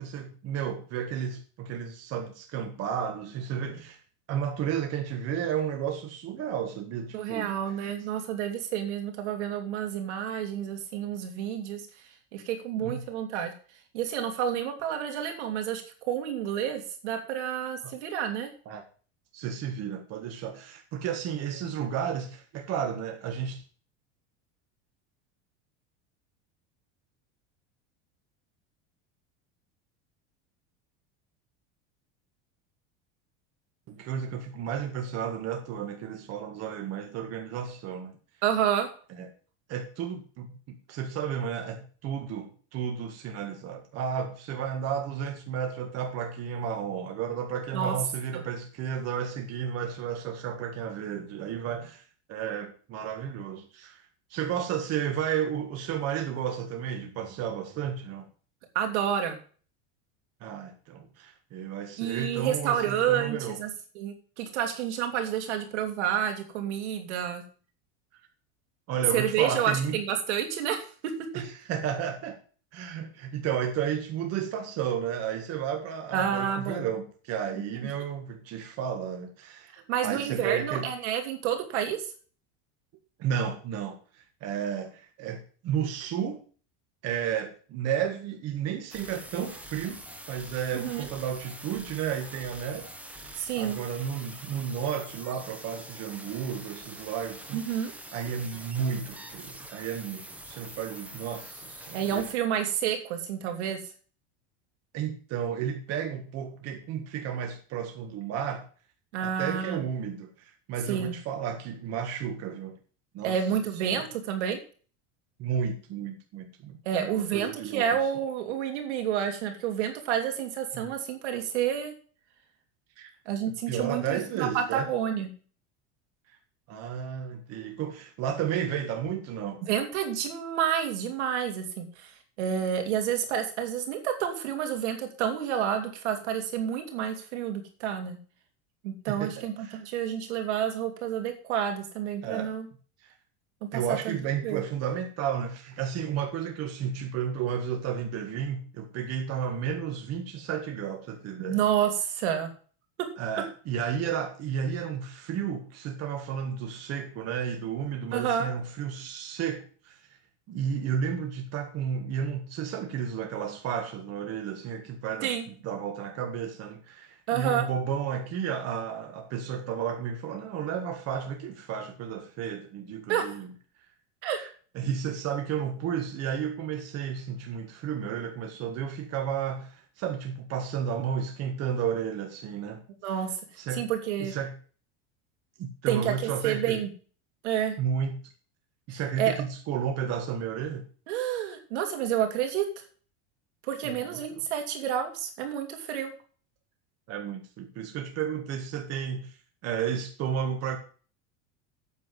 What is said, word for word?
você, meu, vê aqueles, aqueles, sabe, descampados, assim, você vê. A natureza que a gente vê é um negócio surreal, sabia? Tipo, Surreal, né? Nossa, deve ser mesmo. Eu tava vendo algumas imagens, assim, uns vídeos, e fiquei com muita vontade. E assim, eu não falo nenhuma palavra de alemão, mas acho que com o inglês dá pra se virar, né? ah, você se vira, pode deixar. Porque, assim, esses lugares, é claro, né? A gente a coisa que eu fico mais impressionado não é à toa, né? Que eles falam dos alemães da organização, né? Aham. É tudo, você precisa ver, mas é tudo, tudo sinalizado. Ah, você vai andar duzentos metros até a plaquinha marrom. Agora da plaquinha marrom você vira Nossa. para a esquerda, vai seguindo, vai vai achar a plaquinha verde. Aí vai, é maravilhoso. Você gosta, você vai, o, o seu marido gosta também de passear bastante, não? Adora. Ah, então, ele vai ser, E então vai ser fã número restaurantes, um. assim. O que que tu acha que a gente não pode deixar de provar, de comida? Olha, eu vou te Cerveja, falar, eu tem acho que tem muito. bastante, né? Então, então a gente muda a estação, né? Aí você vai para agora Ah, pro bom. verão, porque aí, meu, vou te falar, né? Mas no Aí você pega inverno é aquele. neve em todo o país? Não, não. É, é, no sul é neve e nem sempre é tão frio, mas é por conta Uhum. da altitude, né? Aí tem a neve. Sim. Agora no, no norte, lá para a parte de Hamburgo, esses lagos, assim, Uhum. aí é muito frio. Aí é muito. Você não faz. Nossa É, e é um Senhora. frio mais seco, assim, talvez? Então, ele pega um pouco, porque como fica mais próximo do mar, até que é Ah, úmido. Mas eu vou te sim. falar que machuca, viu? É Nossa muito Senhora. vento também? Muito, muito, muito, muito. É É, o uma coisa vento de que é louco, assim. o, o inimigo, eu acho, né? Porque o vento faz a sensação, assim, parecer. A gente sentiu Pior muito dez isso na vezes, né? Patagônia. Ah, entendi. Co- Lá também venta muito, não? Venta demais, demais, assim. É, e às vezes parece, às vezes nem tá tão frio, mas o vento é tão gelado que faz parecer muito mais frio do que tá, né? Então acho que é importante a gente levar as roupas adequadas também para É, não, não eu passar acho que tanto é, é frio. fundamental, né? É assim, uma coisa que eu senti, por exemplo, uma vez eu estava em Berlim, eu peguei e estava menos vinte e sete graus, pra você ter ideia. Nossa! É, e aí era, e aí era um frio que você estava falando do seco, né, e do úmido, mas assim, era Aham. um frio seco. E eu lembro de estar com. E eu não, você sabe que eles usam aquelas faixas na orelha, assim, que vai na- Sim. dar a volta na cabeça, né? E o Aham. bobão aqui, a, a a pessoa que estava lá comigo, falou: Não, leva a faixa. Eu falei, que faixa, coisa feia, ridícula. De... E você sabe que eu não pus. E aí eu comecei a sentir muito frio, minha orelha começou a doer. Eu ficava, sabe, tipo, passando a mão, esquentando a orelha, assim, né? Nossa. Isso Sim, é, isso porque é, então, tem eu que vou te falar, aquecer você- bem. É. muito. E você acredita que É. descolou um pedaço da minha orelha? Nossa, mas eu acredito. Porque menos vinte e Então, sete graus é muito frio. é muito frio. Por isso que eu te perguntei se você tem é, estômago para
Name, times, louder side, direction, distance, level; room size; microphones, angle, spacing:
voice 1, 0.0-4.0 4.3-7.9 12.8-13.0 18.6-18.8 19.3-23.6 33.9-38.2 39.2-39.3 39.7-52.0 52.3-54.0 54.3-58.3 60.4-63.6 68.9-70.0 71.3-72.4 72.7-79.7 80.0-80.9 83.2-86.4 87.0-90.0 90.3-102.3 104.9-108.7 109.2-112.8 113.1-113.4 113.8-114.1 115.4-117.9 120.7-120.9 123.0-123.1 123.5-124.9 126.7-129.6 139.1-139.8 142.2-142.5 143.0-143.1 143.7-151.6 153.2-160.0 160.5-165.3 165.6-173.5 174.4-174.5 174.7-182.8 183.6-183.9 184.2-184.6 185.6-186.8 187.8-188.2 188.9-190.9 193.8-194.2 197.1-199.3 199.6-200.8, right 8 dB, 50° right, 1.8 m, -32 dB
voice 2, 7.1-11.8 12.3-13.5 13.9-18.5 38.4-38.9 47.7-47.9 48.3-48.4 58.7-59.4 62.0-63.7 63.9-67.4 69.1-71.1 76.1-76.9 79.7-82.1 90.7-91.1 93.3-93.8 97.5-97.9 101.9-103.8 109.1-109.8 110.9-111.1 113.2-114.6 116.8-121.9 123.2-125.3 129.6-138.2 138.8-142.7 143.7-144.2 144.4-144.6 151.4-152.5 158.1-158.5 165.2-165.4 167.3-167.7 173.1-173.4 174.2-174.4 183.0-183.3 183.7-184.3 185.9-186.9 187.4-187.7 188.9-189.3 191.1-192.8 193.6-196.1, right 9 dB, 85° right, 3.0 m, -29 dB
sound 1, 88.9-102.3, right 1 dB, 5° right, 1.3 m, -45 dB
8.6 x 7.4 x 7.5 m
supercardioid pair, 130°, 34 cm